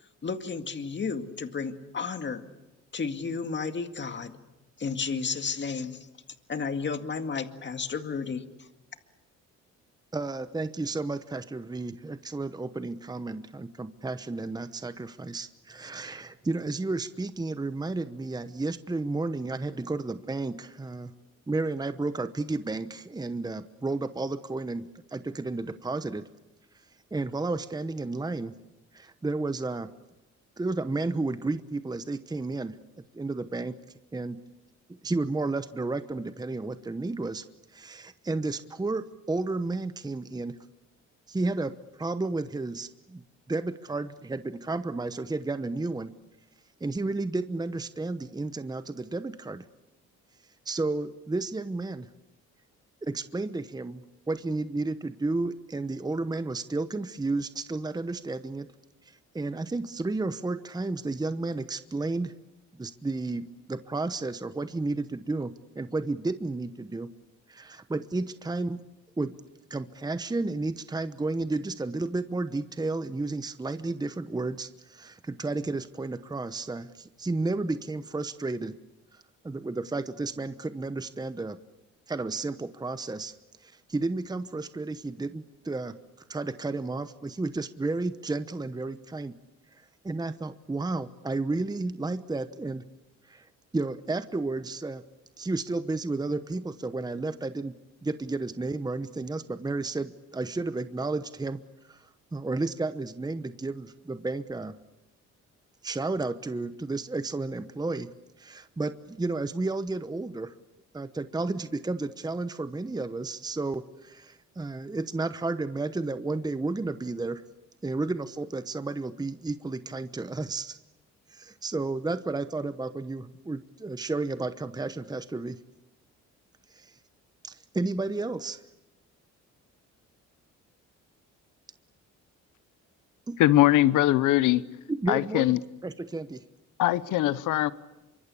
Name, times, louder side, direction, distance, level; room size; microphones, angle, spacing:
voice 1, 0.2-2.4 2.9-4.3 4.8-6.1 6.5-8.7, left 5 dB, 40° left, 2.1 m, -32 dB
voice 2, 10.1-21.1 21.5-26.2 27.1-28.5 28.9-29.9 30.6-32.8 33.1-33.8 34.1-34.4 35.0-37.4 37.7-40.6 41.3-43.2 43.5-46.1 46.8-49.6 50.7-52.1 53.0-58.7 59.0-62.3 62.7-67.1 67.5-68.8 69.2-69.3 69.7-78.7 79.4-81.6 82.1-83.3 83.6-86.0 86.3-89.3 90.0-92.8 93.3-93.5 93.7-95.0 95.4-97.7 98.0-101.6 101.9-104.7 105.8-108.1 108.4-110.5 110.9-117.4 117.8-120.8 121.3-125.6 126.7-127.0 127.4-128.6 133.3-133.4 134.9-135.6 135.8-136.4, right 3 dB, 15° right, 0.9 m, -32 dB
voice 3, 133.4-134.6 135.1-135.6 136.8-137.7, left 15 dB, 90° left, 1.0 m, -21 dB
26.5 x 24.5 x 8.5 m
cardioid pair, 90°, 30 cm